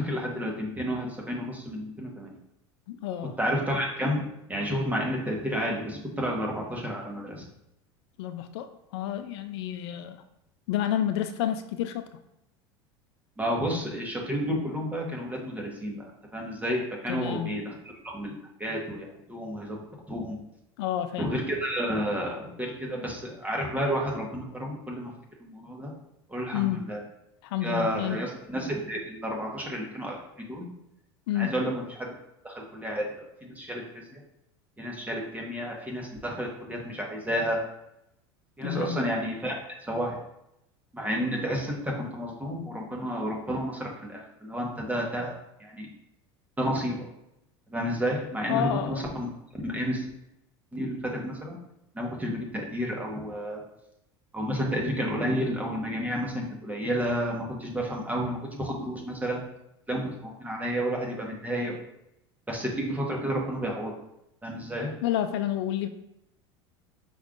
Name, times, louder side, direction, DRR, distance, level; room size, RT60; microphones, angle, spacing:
voice 1, 0.0-2.4 3.4-7.4 13.4-17.7 18.0-18.3 18.6-19.8 20.1-20.4 21.2-25.1 25.4-25.9 26.3-27.0 27.6-30.2 30.5-30.7 31.3-32.1 32.4-33.2 33.5-34.2 34.8-37.6 38.6-39.5 39.8-40.2 40.9-45.3 45.6-45.9 46.6-47.0 47.7-49.3 49.5-50.0 50.7-51.6 51.9-53.6 54.3-59.4 59.9-61.8 62.5-63.9 64.4-64.9, equal, 10° right, -1 dB, 1.3 m, -31 dB
voice 2, 2.9-3.4 8.2-10.2 10.7-12.1 17.1-17.5 20.8-21.4 26.5-26.8 27.4-28.2 31.3-31.5 38.6-39.0 48.5-49.1 65.0-65.9, left 11 dB, 70° left, 10 dB, 0.4 m, -29 dB
5.2 x 3.5 x 2.5 m, 0.83 s
hypercardioid pair, 90°, 14 cm